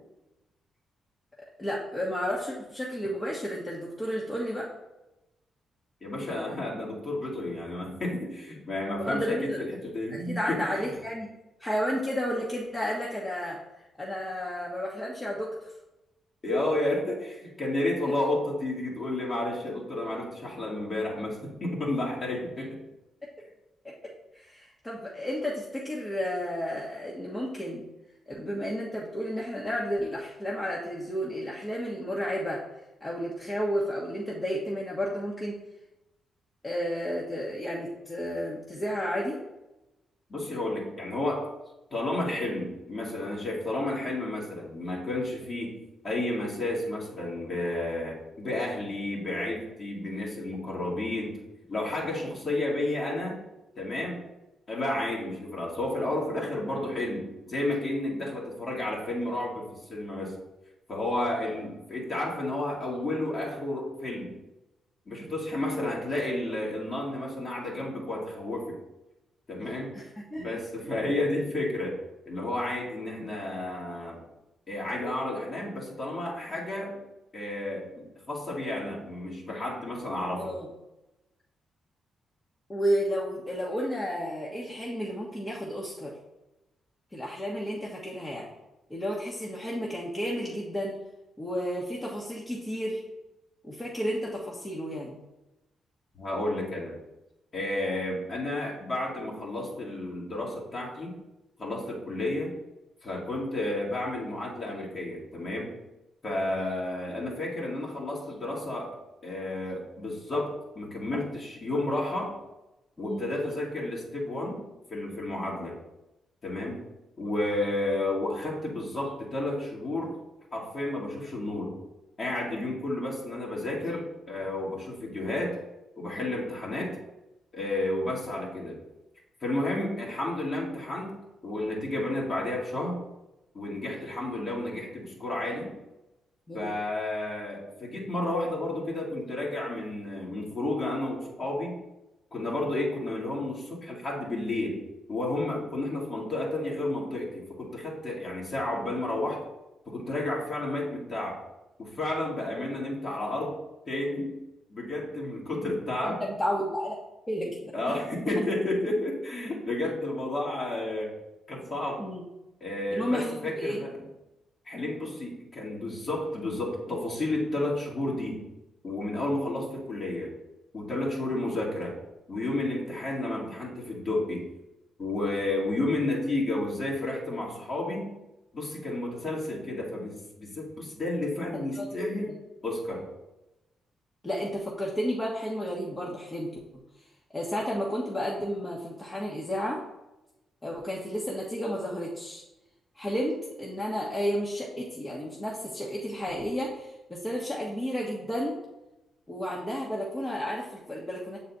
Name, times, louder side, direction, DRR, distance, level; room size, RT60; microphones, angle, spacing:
voice 1, 1.6-4.7 9.0-9.6 10.3-11.3 11.6-13.6 14.0-15.5 18.0-18.1 23.2-23.3 24.3-27.8 28.3-32.6 33.0-35.6 36.6-39.4 69.9-70.6 70.8-70.9 80.4-80.7 82.7-86.1 87.1-88.5 88.9-91.0 91.4-93.0 93.6-95.2 113.0-113.2 136.5-136.7 156.0-157.0 157.3-157.9 162.0-162.2 162.9-163.9 181.5-181.9 184.2-186.5 187.3-189.8 190.6-192.4 192.9-198.6 199.3-201.4, equal, 25° left, -4 dB, 1.3 m, -32 dB
voice 2, 6.0-10.9 16.4-22.8 40.3-41.5 41.9-45.8 46.0-51.4 51.7-53.4 53.8-54.2 54.7-60.3 60.9-64.4 65.1-68.7 69.5-69.9 70.4-71.9 72.3-74.2 74.7-77.0 77.3-80.5 96.1-97.0 97.5-101.2 101.6-102.5 103.0-105.8 106.2-109.0 109.2-112.4 113.0-114.6 114.9-115.8 116.4-116.8 117.2-120.1 120.5-121.7 122.2-125.6 126.0-127.0 127.5-128.8 129.4-131.1 131.4-133.0 133.5-135.7 136.5-141.8 142.3-144.8 145.1-149.4 149.9-151.4 151.8-153.6 153.9-154.3 154.7-156.2 157.7-161.1 161.5-162.0 162.6-164.0 164.7-168.4 168.8-170.3 170.7-171.9 172.3-174.4 175.0-178.1 178.5-182.3 182.6-183.0, left 1 dB, 50° left, -4 dB, 2.1 m, -31 dB
6.8 x 4.1 x 4.1 m, 0.96 s
supercardioid pair, 55°, 0 cm